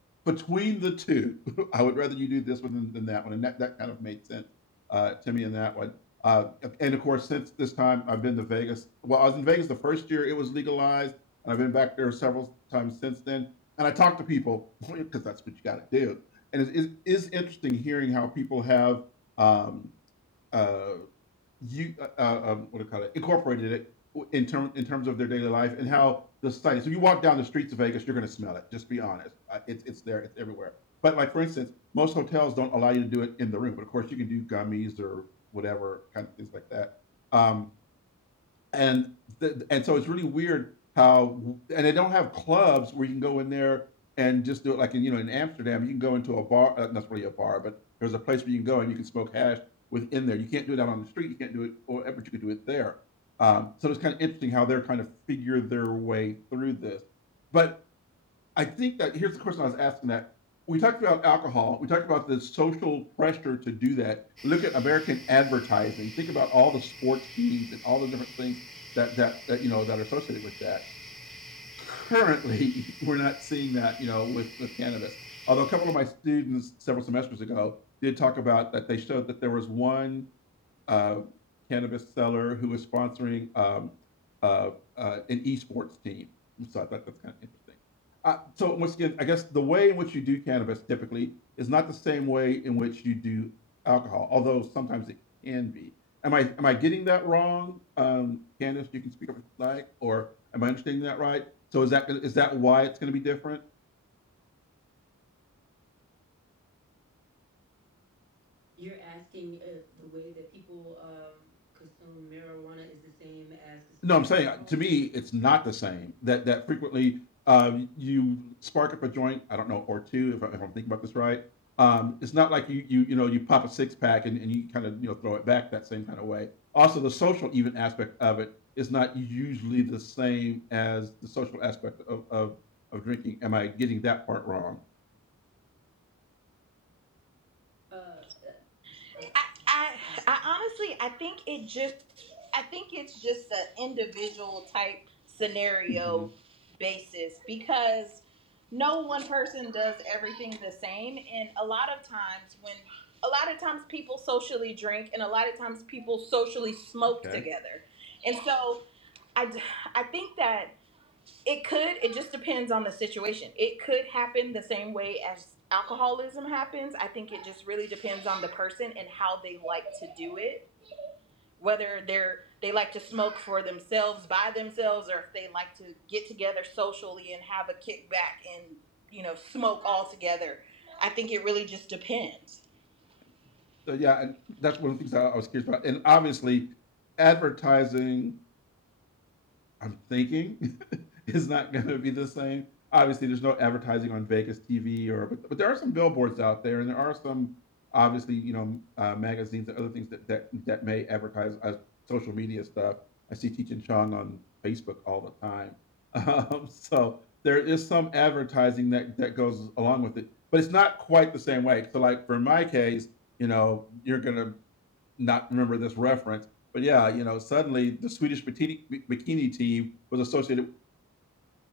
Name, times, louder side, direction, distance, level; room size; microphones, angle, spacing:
voice 1, 0.3-4.4 4.9-5.9 6.2-11.1 11.4-12.5 12.7-13.5 13.8-15.3 15.6-16.2 16.5-19.0 19.4-19.9 20.5-21.1 21.6-23.8 24.1-30.7 31.0-31.7 31.9-35.2 35.5-36.9 37.3-37.7 38.7-39.1 39.4-40.6 41.0-43.8 44.2-47.7 48.0-49.6 49.9-52.9 53.4-57.0 57.5-57.7 58.6-60.2 60.7-64.2 64.4-68.6 69.0-70.8 71.8-75.1 75.5-77.7 78.0-80.2 80.9-81.2 81.7-83.9 84.4-86.3 86.7-87.3 88.2-91.3 91.6-93.5 93.8-95.1 95.4-95.9 96.2-99.0 99.3-100.3 100.5-101.4 101.7-103.6 114.0-117.2 117.5-121.4 121.8-126.5 126.7-128.5 128.8-131.1 131.4-132.5 132.9-134.8 145.9-146.2 157.2-157.4 183.9-184.3 184.6-186.7 187.2-188.3 189.8-190.7 191.3-192.6 192.9-197.5 197.9-201.8 202.1-202.9 203.3-204.8 205.1-205.7 206.1-207.1 207.4-210.3 210.5-213.0 213.4-214.5 215.2-216.4 216.7-220.7, left 5 dB, 45° left, 0.7 m, -26 dB
sound 1, 64.4-76.0, left 1 dB, ahead, 1.1 m, -46 dB
voice 2, 108.8-114.8 137.9-138.6 139.1-139.4 140.0-140.2, right 1 dB, 50° right, 5.0 m, -47 dB
voice 3, 139.0-145.0 145.4-146.3 146.8-148.2 148.7-158.8 159.4-160.7 161.3-165.4 165.7-170.6 170.9-171.2 171.6-178.8 179.1-182.6, right 4 dB, 25° right, 0.9 m, -31 dB
11.5 x 7.0 x 2.9 m
head